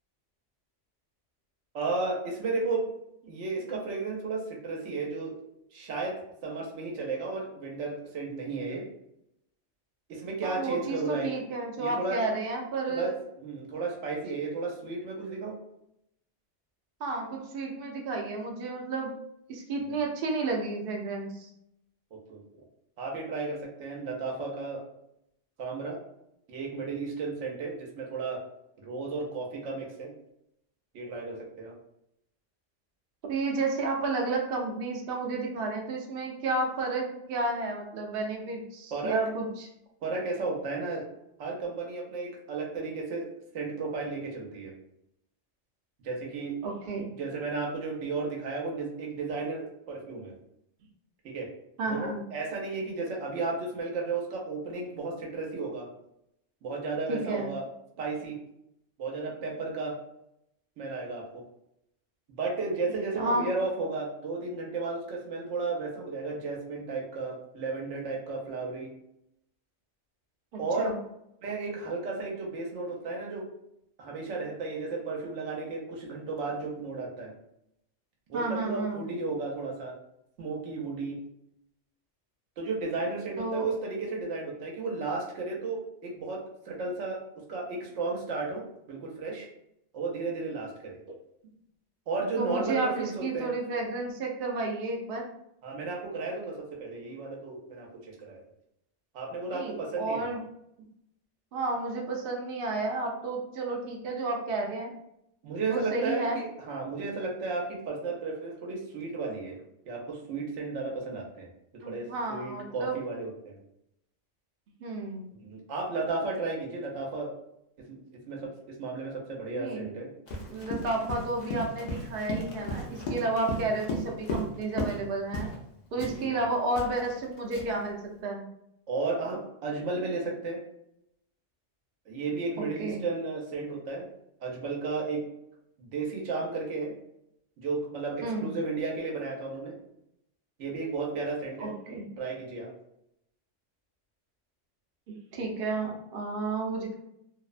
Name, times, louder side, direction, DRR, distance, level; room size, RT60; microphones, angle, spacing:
voice 1, 1.7-2.8 3.3-5.3 5.7-8.8 10.1-11.3 11.8-12.2 12.9-13.1 13.4-15.6 19.8-20.0 22.3-22.4 23.0-24.8 25.6-26.0 26.5-28.4 28.8-30.1 30.9-31.7 38.9-39.2 40.0-41.1 41.4-43.3 43.5-44.7 46.0-46.5 47.2-50.3 51.2-51.5 51.9-55.9 56.6-57.7 58.0-58.4 59.0-60.0 60.8-61.4 62.4-68.9 70.6-70.9 71.4-73.4 74.0-77.3 78.3-79.9 80.4-81.2 82.6-87.2 87.5-89.5 89.9-91.0 92.1-93.5 95.6-98.4 99.1-100.3 105.4-109.6 109.9-111.5 111.9-113.6 115.4-117.3 117.9-118.0 118.3-120.1 125.9-126.4 128.9-130.6 132.1-134.1 134.4-135.2 135.8-136.9 137.6-139.7 140.6-141.7 142.2-142.7, right 3 dB, 85° right, -1 dB, 1.0 m, -33 dB
voice 2, 10.4-13.1 17.0-19.1 19.5-21.5 33.3-39.7 46.6-47.1 51.8-52.2 57.1-57.5 63.1-63.5 70.5-71.0 78.3-79.0 83.4-83.7 92.4-95.3 99.5-100.4 101.5-104.9 105.7-106.4 111.8-113.0 114.8-115.3 119.6-119.9 120.5-125.5 125.9-128.4 132.6-133.0 138.2-138.5 141.6-142.1 145.1-146.9, right 3 dB, 60° right, 0 dB, 0.6 m, -32 dB
Run, 120.3-125.0 125.3-125.6 126.0-127.9, equal, 60° left, 0.7 m, -35 dB
2.6 x 2.0 x 2.4 m, 0.78 s
omnidirectional pair, 1.2 m